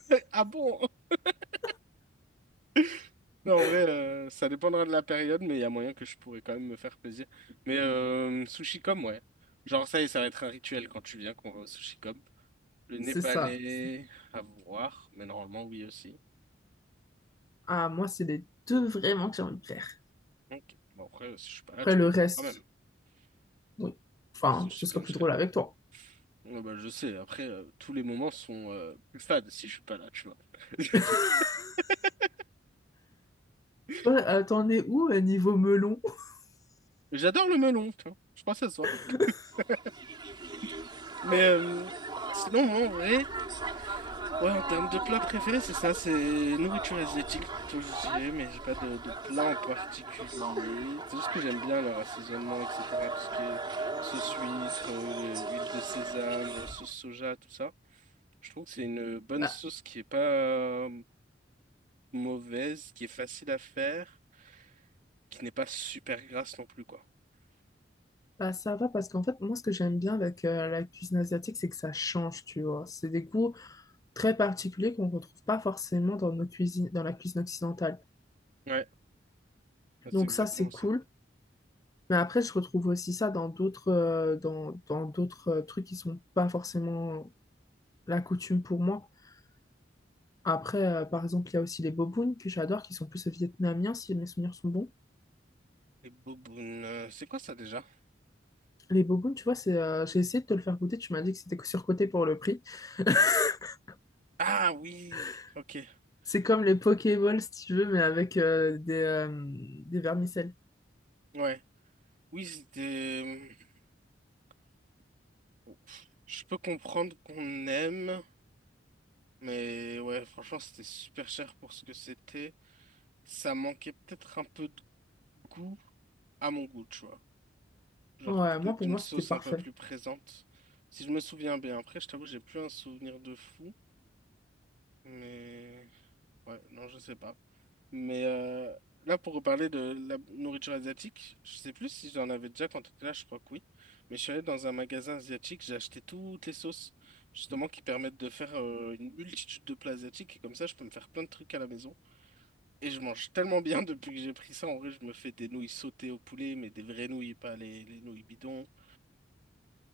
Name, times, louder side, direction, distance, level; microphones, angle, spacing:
voice 1, 0.1-0.9 1.2-1.3 2.7-3.1 3.4-9.2 9.7-12.2 12.9-16.2 20.5-20.6 21.0-21.9 22.4-22.6 24.7-25.3 26.4-31.0 32.0-32.3 33.9-34.1 37.1-38.2 38.5-38.9 39.7-39.8 41.2-41.9 42.3-57.7 58.4-61.0 62.1-64.7 65.3-67.0 78.7-78.9 80.0-80.8 96.0-97.9 104.4-105.9 111.3-111.6 112.3-113.6 115.7-118.3 119.4-122.5 123.3-124.8 125.4-125.8 126.4-127.2 128.2-128.4 128.6-129.5 129.8-130.4 130.9-133.7 135.0-135.9 136.5-137.3 137.9-151.9 152.8-159.0, right 3 dB, 45° right, 2.8 m, -34 dB
voice 2, 13.1-13.5 17.7-20.0 21.8-22.4 23.8-23.9 24.3-25.7 30.9-31.6 34.0-36.4 38.8-39.3 41.3-41.5 59.4-59.5 68.4-73.8 74.2-78.0 80.1-81.0 82.1-87.3 88.1-89.1 90.4-94.9 98.9-103.8 105.1-105.5 106.3-110.5 128.3-129.6, left 2 dB, 20° left, 0.4 m, -29 dB
Crowd, 39.5-56.9, right 3 dB, 25° right, 3.0 m, -37 dB
sound 1, 42.8-49.2, equal, 5° right, 6.9 m, -50 dB
head